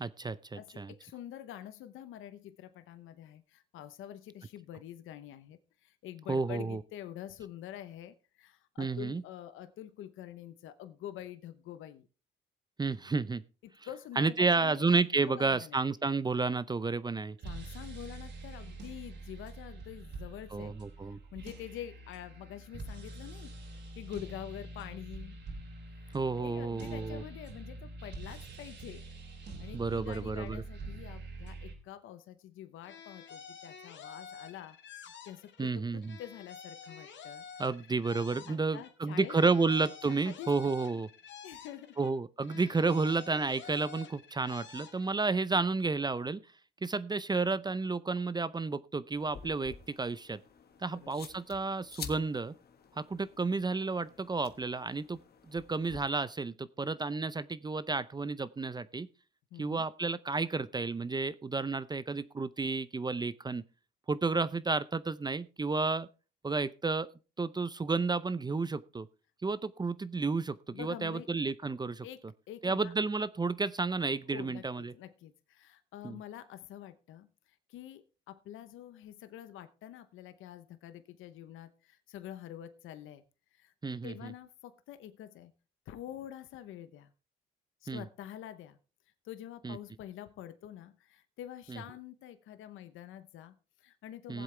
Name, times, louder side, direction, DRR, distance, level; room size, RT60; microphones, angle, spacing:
voice 1, 0.0-0.9 6.3-6.8 8.8-9.2 12.8-13.4 14.2-17.4 20.5-21.2 26.1-27.2 29.7-30.6 35.6-36.2 37.6-41.1 42.0-46.4 46.8-50.4 50.8-52.5 53.0-55.2 55.5-59.1 59.6-63.6 64.1-66.1 66.4-67.1 67.4-69.1 69.4-72.0 72.6-74.9 76.0-76.2 83.8-84.1 87.9-88.0 89.6-89.8 91.7-91.8 94.3-94.4, right 4 dB, 20° right, 16 dB, 0.6 m, -31 dB
voice 2, 0.5-12.1 13.6-15.8 17.4-25.4 26.0-29.0 29.6-34.8 35.2-37.4 38.5-40.5 40.9-41.0 41.4-42.0 42.5-42.7 50.9-51.3 59.5-59.9 70.7-71.3 72.0-72.9 74.3-83.2 83.5-83.7 84.0-85.5 85.9-87.1 87.8-88.8 89.2-94.4, left 11 dB, 85° left, 12 dB, 0.9 m, -47 dB
sound 1, 17.4-31.7, right 2 dB, 65° right, 3.4 m, -45 dB
sound 2, 32.8-35.7 36.0-38.9 39.2-42.1 42.4-45.3, left 6 dB, 65° left, 2.1 m, -50 dB
sound 3, 49.1-56.0, left 6 dB, 50° left, 1.5 m, -50 dB
18.5 x 7.8 x 3.3 m, 0.33 s
cardioid pair, 90°, 20 cm